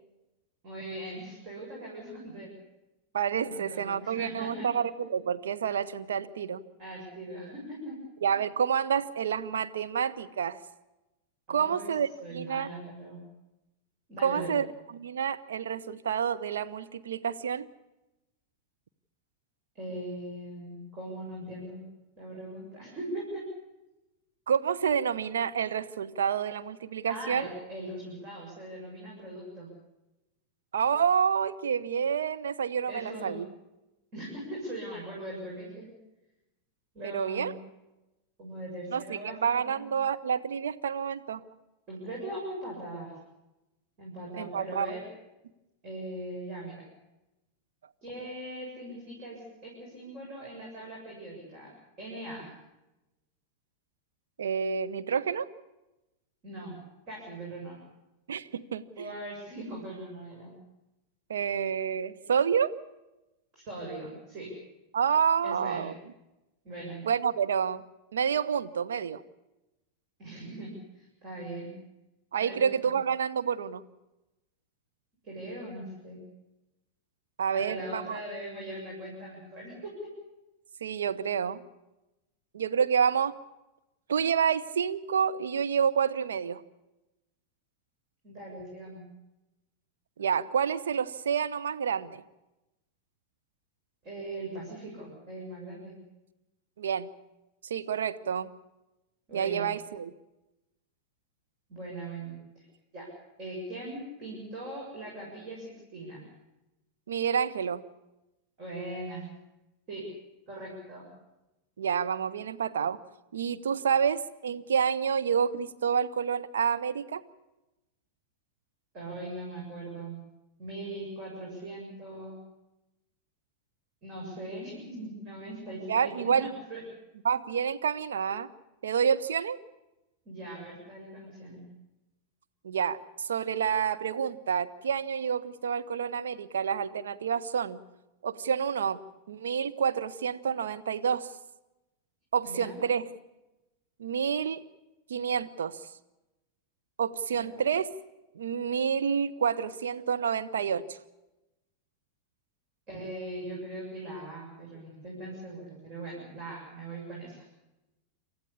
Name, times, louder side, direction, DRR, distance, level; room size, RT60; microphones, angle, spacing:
voice 1, 0.6-2.5 3.4-4.7 6.8-8.0 11.5-11.9 12.2-13.2 14.1-14.5 19.7-21.9 22.2-23.4 27.1-29.7 32.9-33.4 34.1-35.9 36.9-37.6 38.4-39.9 41.9-43.1 44.0-45.0 45.8-46.8 48.0-51.7 52.0-52.5 56.4-56.8 57.1-57.8 59.0-60.5 63.5-64.5 65.4-65.8 66.6-67.0 70.2-71.7 72.4-72.9 75.2-76.2 77.5-79.9 88.2-89.0 94.0-95.9 99.3-99.7 101.7-102.7 102.9-103.1 103.4-106.2 108.6-109.3 109.9-110.0 110.5-111.1 118.9-120.2 120.6-122.4 124.0-126.8 130.3-131.6 142.5-142.8 147.4-147.7 152.9-157.4, right 1 dB, 35° right, -3 dB, 7.5 m, -40 dB
voice 2, 3.1-6.6 8.2-10.6 11.5-12.7 14.2-17.7 24.5-27.5 30.7-33.5 37.0-37.5 38.9-41.4 44.4-44.9 54.4-55.5 58.3-58.8 61.3-62.7 64.9-65.9 67.0-67.8 68.1-69.2 72.3-73.8 77.4-78.2 80.8-81.6 82.5-83.3 84.1-86.6 90.2-92.2 96.8-97.1 97.6-98.5 99.3-100.1 107.1-107.8 111.8-113.0 113.3-117.2 125.9-126.5 127.2-128.5 128.8-129.6 132.6-137.8 138.2-139.0 139.3-141.3 142.3-143.0 144.0-144.6 145.1-145.8 147.0-147.9 148.4-151.0, right 7 dB, 65° right, 10 dB, 0.9 m, -28 dB
28.0 x 14.0 x 8.5 m, 0.99 s
figure-of-eight pair, 90°, 0 cm